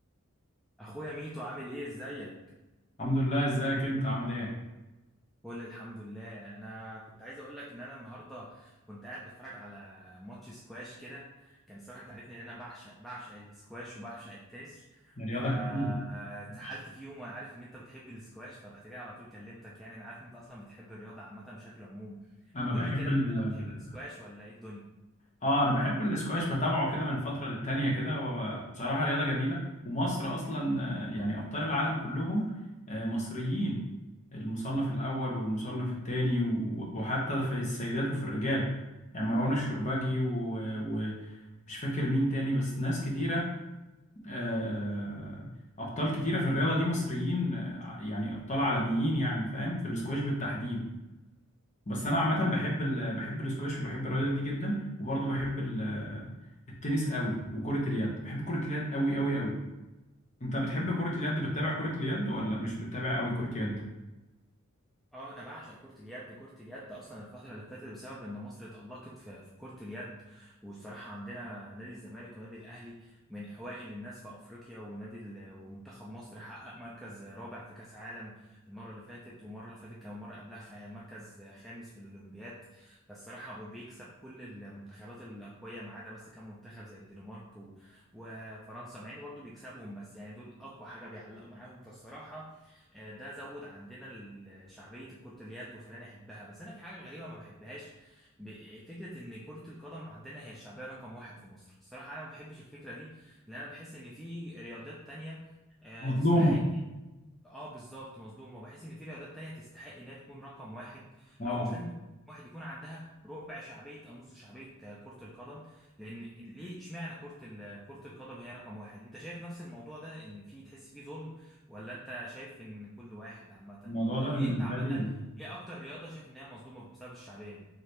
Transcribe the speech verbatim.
اخويا ميتو عامل ايه؟ ازيك؟ الحمد لله. ازيك انت عامل ايه؟ قول الحمد لله. انا كنت عايز اقول لك ان انا النهارده كنت قاعد بتفرج على ماتش سكواش كده. كان الصراحه انت عارفني ان انا بعشق بعشق السكواش وبعشق التنس. رياضة جميلة. فاتسحلت فيهم وانا عارف ان انت بتحب السكواش، فرحت جاي على طول كلمتك. يعني انا عارف ان انت اصلا بتحب الرياضه عامه بشكل عموم. انا قول لي بحب كده، انت بتحب ال السكواش ولا ايه الدنيا؟ اه انا بحب الاسكواش، بتابعه كده من فترة للتانية كده. وبصراحة رياضة جميلة، ومصر اصلا آه، يعني ابطال العالم كلهم آه، مصريين. المصنف الاول والمصنف الثاني، وحتى في السيدات وفي الرجال. يعني مروان الشربجي ومش فاكر مين تاني، بس ناس كتيرة. آه، ابطال كتيرة في الرياضة دي مصريين، آه، يعني ابطال عالميين، يعني فاهم، في الاسكواش بالتحديد. بس انا عامه بحب ال... بحب الاسكواش وبحب الرياضه دي جدا، وبرضه بحب ال... التنس قوي وكره اليد. بحب كره اليد قوي قوي قوي. انت بتحب كره اليد؟ بتتابع كره اليد ولا مش بتتابع قوي كره يد؟ اه انا بعشق كرة اليد. كرة اليد اصلا الفترة اللي فاتت بسبب ان مصر اتألقت في في كرة اليد. والصراحة عندنا نادي الزمالك ونادي الاهلي من اوائل الناس في افريقيا، ونادي ال- ومنتخب مصر حقق مركز رابع في كاس عالم المرة اللي فاتت، والمرة اللي فاتت كان مرة قبلها خ- مركز خامس في الاولمبياد. فالصراحة وبيكسب كل المنتخبات الأقوياء ما عدا بس كام منتخب زي الدنمارك و- وفرنسا، مع ان برضه بيكسبهم، بس يعني دول اقوى حاجة بيعلقوا معاهم. فالصراحة آه، ده زود عندنا ال- شعبية كرة اليد وخلاني أحبها. بس أنا في حاجة غريبة ما بحبهاش، ب- فكرة إن كرة القدم عندنا هي الشعبية رقم واحد في مصر. الصراحة أنا ما بحبش الفكرة دي، لأن أنا بحس إن في رياضات تانية آه، تستحق. مظلوم. اه بالظبط مظلوم. وبحس ان في رياضات تانية تستحق انها تكون رقم واحد، او مش اه. لازم تكون رقم واحد، يكون عندها ربع شعبية او نص شعبية آه، كرة القدم. لان ليه اشمعنى كرة ال- كرة القدم هي رقم واحد؟ انت شايف نفس الموضوع ده ان في تحس فيه ظلم، ولا انت شايف ان كل واحد عامة؟ الموضوع ده وايه انت بالنسبه عامة، لي، ايه اكتر رياضة شايف ان هي مظلومة بسبب الشعبية دي؟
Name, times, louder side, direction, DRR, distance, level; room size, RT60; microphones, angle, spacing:
voice 1, 0.8-2.3 5.4-22.3 22.7-24.9 65.1-105.4 105.8-106.6 107.4-111.9 112.3-125.1 125.4-127.7, equal, ahead, -6 dB, 0.4 m, -45 dB
voice 2, 3.0-4.5 15.2-16.0 22.5-24.0 25.4-29.6 29.8-32.5 32.9-33.8 34.3-38.7 39.1-41.2 41.7-43.4 44.2-45.5 45.8-50.8 51.9-56.3 56.8-59.5 60.4-63.8 106.0-106.5 111.4-111.7 123.8-125.1, equal, 30° left, -3 dB, 0.9 m, -30 dB
4.3 x 2.8 x 3.2 m, 1.1 s
head